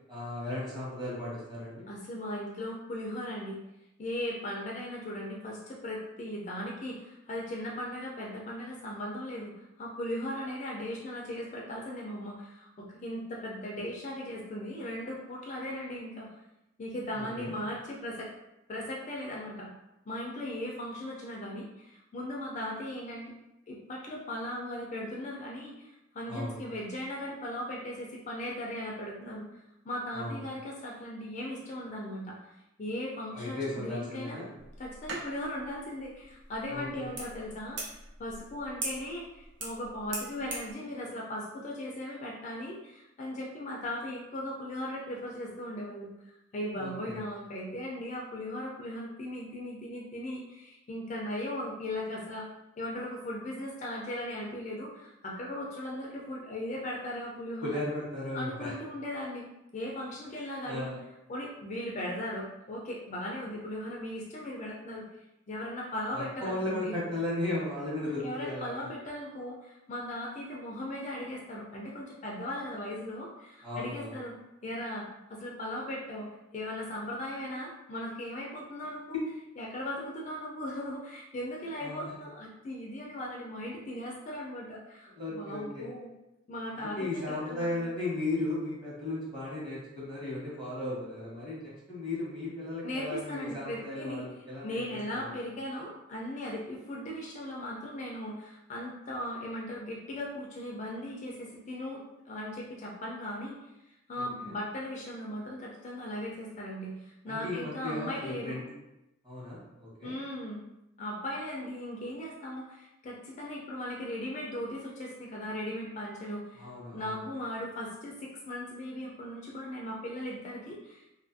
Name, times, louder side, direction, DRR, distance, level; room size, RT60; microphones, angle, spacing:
voice 1, 0.1-1.9 17.1-17.5 26.3-26.6 30.1-30.3 33.3-34.5 36.7-37.1 46.8-47.2 57.6-58.7 60.6-61.0 66.1-68.9 73.6-74.2 81.8-82.1 85.1-85.9 86.8-94.8 95.1-95.3 104.2-104.5 107.3-108.7 109.2-110.1 116.6-117.2, left 2 dB, 25° right, -7 dB, 1.0 m, -36 dB
voice 2, 1.9-3.6 4.0-16.4 16.8-18.3 18.7-19.7 20.1-23.3 23.7-29.4 29.8-32.5 32.8-34.4 34.8-46.1 46.5-52.5 52.8-57.8 58.3-59.4 59.7-60.9 61.3-65.1 65.5-67.0 68.0-74.4 74.6-79.2 79.6-86.1 86.5-87.7 92.8-94.3 94.6-103.6 104.1-108.6 110.0-110.6 111.0-121.0, left 1 dB, 35° left, -3 dB, 0.3 m, -38 dB
sound 1, 34.6-40.7, right 2 dB, 55° right, 0.6 m, -42 dB
2.6 x 2.4 x 2.5 m, 0.91 s
head